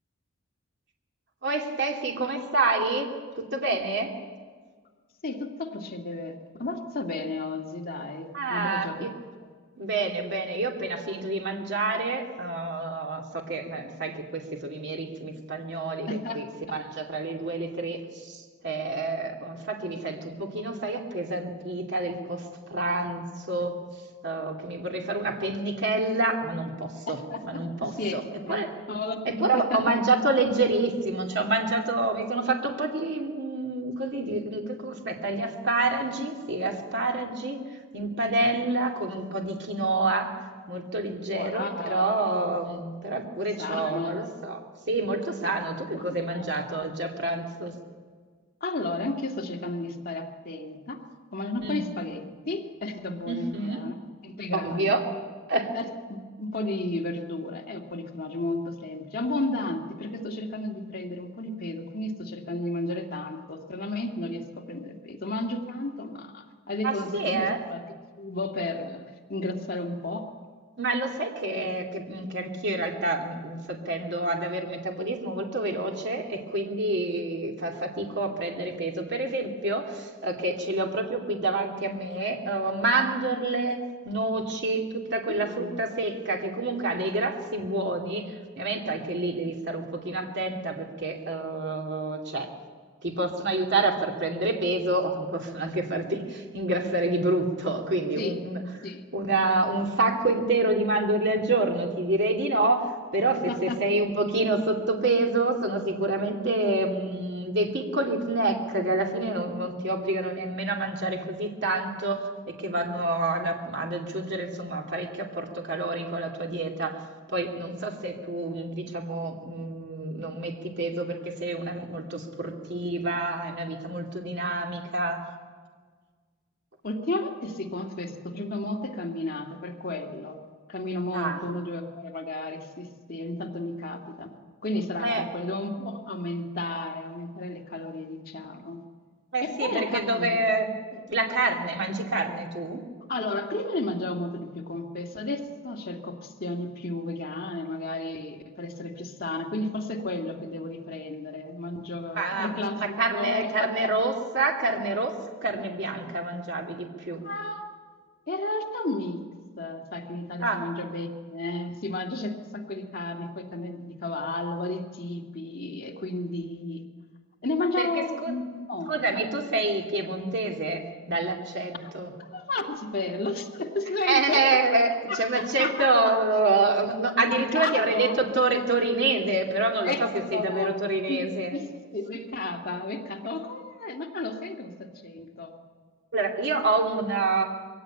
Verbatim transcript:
Oi Stefi, come stai? Tutto bene? Sì, tutto procede abbastanza bene oggi, dai. Tu Ah, io- giochi? bene, bene, io ho appena finito di mangiare, eh, so che beh, sai che questi sono i miei ritmi spagnoli, che qui si mangia tra le due e le tre, eh, infatti mi sento un pochino, sai, appesantita del post pranzo, eh, che mi vorrei fare una pennichella, ma non posso, ma non posso. Sì, Eppure, esatto. eppure ho ho mangiato leggerissimo, cioè ho mangiato, mi sono fatto un po' di, mm, così, di, di- che- aspetta, gli asparagi, sì, asparagi in padella con un po' di quinoa, molto leggero, però, Wow, però eppure c'ho, non lo sano. so. Sì, molto sano. Tu che cosa hai mangiato oggi a pranzo? Allora, anche io sto cercando di stare attenta. Ho mangiato un po' di Mm. spaghetti, da Mhm. buon eh, Ovvio. impegnata, eh, un po' di verdure e un po' di formaggio molto semplice, abbondanti perché sto cercando di prendere un po' di peso, quindi sto cercando di mangiare tanto. Stranamente non riesco a prendere peso. Mangio tanto, ma hai dei Ah sì, consigli su eh? qualche cibo per ingrassare un po'? Ma lo sai che, che- mm, che anch'io in realtà mm, sto- tendo ad avere un metabolismo molto veloce e quindi fa fatico a prendere peso. Per esempio, eh, che ce le ho proprio qui davanti a me, eh, mandorle, noci, tutta quella frutta secca che comunque ha dei grassi buoni. Ovviamente anche lì devi stare un pochino attenta perché eh, cioè, ti possono aiutare a far prendere peso o possono anche farti ingrassare di brutto. Quindi Sì, un, sì. una- un sacco intero di mandorle al giorno, ti direi di no, però se, se sei un pochino sottopeso sono sicuramente mm, dei piccoli snack che alla fine non, non ti obbligano nemmeno a mangiare così tanto e che vanno ad, ad aggiungere insomma parecchio apporto calorico alla tua dieta. Poi non so se tu, mm, diciamo, mm, non metti peso perché sei una molto sportiva, hai una vita molto dinamica. Ultimamente sì, confesso, sto facendo molte camminate per quello. Cammino molto, Ah, uno o due ore magari, sì, sì, ogni tanto mi capita. Quindi sarà per eh, quello, devo un po' aumentare, aumentare le calorie, diciamo. eh E sì, poi la perché carne. dove la carne, mangi carne tu? Allora, prima ne mangiavo molto di più, confesso, adesso cerco opzioni più vegane, magari per essere più sana, quindi forse è quello che devo riprendere. Mangio il Ma, ma carne, classico. carne rossa, carne rossa, o carne bianca mangiavi di più? In realtà è un mix, sai che in Italia si Ah, mangia bene, eh, si mangia c'è un sacco di carni, poi carne di cavallo, vari tipi, e quindi ne perché mangiavo scu- scusami, molta. tu sei piemontese dall'accento. Come si per lo stesso Eh, eh, c'è un accento, no, addirittura ti avrei detto Beccato! tore- torinese, però non lo so se sei davvero Ecco, sì, sì, torinese. sì, sì, beccata, beccata. Ma come mai? Ma non lo sento questo accento? Allora, io ho una,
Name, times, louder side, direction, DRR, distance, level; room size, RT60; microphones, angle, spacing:
voice 1, 1.4-3.1 3.3-4.1 8.3-9.1 9.8-16.4 16.7-22.4 22.7-23.8 24.2-27.2 27.4-28.2 28.5-28.7 29.2-37.6 37.9-40.3 40.7-44.6 44.9-47.7 51.6-51.8 53.3-53.8 54.5-55.0 55.5-55.7 66.8-67.6 70.8-83.8 84.0-92.5 93.0-98.6 99.1-117.0 117.3-125.2 131.1-131.4 135.0-135.2 139.3-140.7 141.1-142.8 152.1-155.1 155.4-157.2 160.4-160.6 167.8-168.3 168.9-172.1 174.1-174.9 175.2-181.6 186.1-187.4, right 2 dB, 55° right, 2 dB, 2.6 m, -27 dB
voice 2, 5.2-9.1 9.4-9.5 16.1-16.4 27.1-28.6 28.9-29.9 41.3-42.4 43.6-44.2 45.9-46.7 48.6-51.0 51.3-53.9 54.2-55.0 55.7-67.8 68.2-69.0 69.3-70.3 85.4-85.8 98.2-98.4 98.8-99.0 103.5-103.8 106.6-106.7 126.8-130.4 130.7-134.3 134.6-138.8 139.4-140.4 140.9-141.0 143.1-153.7 157.2-157.7 158.3-159.2 159.6-166.8 167.4-169.2 171.8-171.9 172.2-174.5 175.1-176.1 177.2-178.2 179.8-180.8 181.1-185.5, left 2 dB, 45° left, 2 dB, 2.1 m, -33 dB
22.0 x 16.5 x 8.9 m, 1.5 s
head